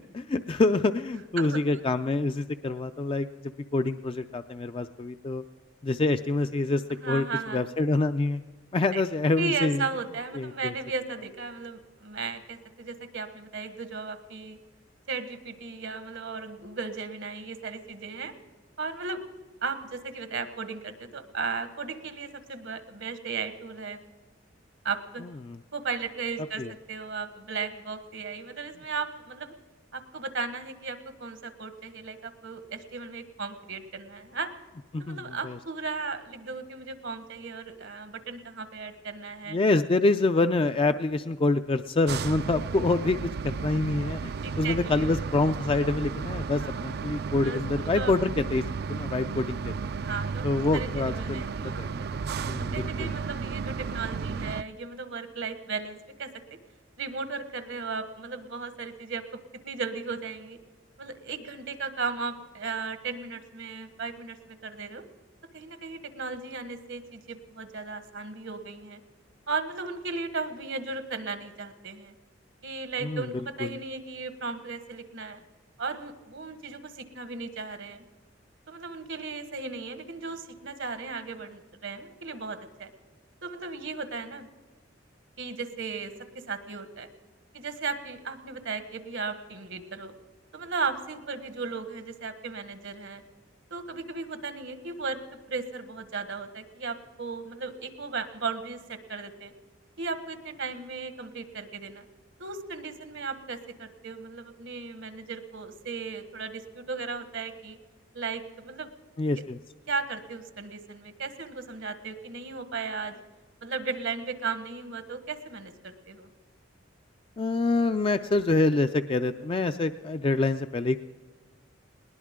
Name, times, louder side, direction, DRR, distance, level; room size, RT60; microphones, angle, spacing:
voice 1, 0.1-3.3 3.7-5.4 5.8-7.2 7.5-8.4 8.7-9.8 10.3-10.7 25.4-25.6 26.6-26.7 34.9-35.6 39.5-48.6 48.9-49.7 50.4-51.5 51.7-51.9 52.5-53.1 73.0-73.3 73.6-73.7 109.2-109.6 117.4-121.0, left 2 dB, 30° left, 9 dB, 0.4 m, -26 dB
voice 2, 6.9-7.7 8.9-14.6 15.1-18.3 18.8-19.2 19.6-24.0 24.8-25.2 25.7-29.5 29.9-34.5 35.0-39.6 44.4-45.0 46.6-47.0 47.4-48.1 49.9-50.4 50.7-52.1 52.6-56.3 57.0-60.6 61.0-65.0 65.5-69.0 69.5-72.1 72.6-75.4 75.8-78.0 78.7-82.9 83.4-84.5 85.4-87.1 87.5-90.1 90.5-93.2 93.7-99.5 100.0-102.0 102.4-107.8 108.1-108.9 109.9-113.2 113.6-116.3, right 4 dB, 75° right, 9 dB, 1.4 m, -36 dB
sound 1, 42.1-54.6, right 5 dB, 60° right, 0.4 m, -33 dB
20.5 x 19.0 x 3.7 m, 1.3 s
head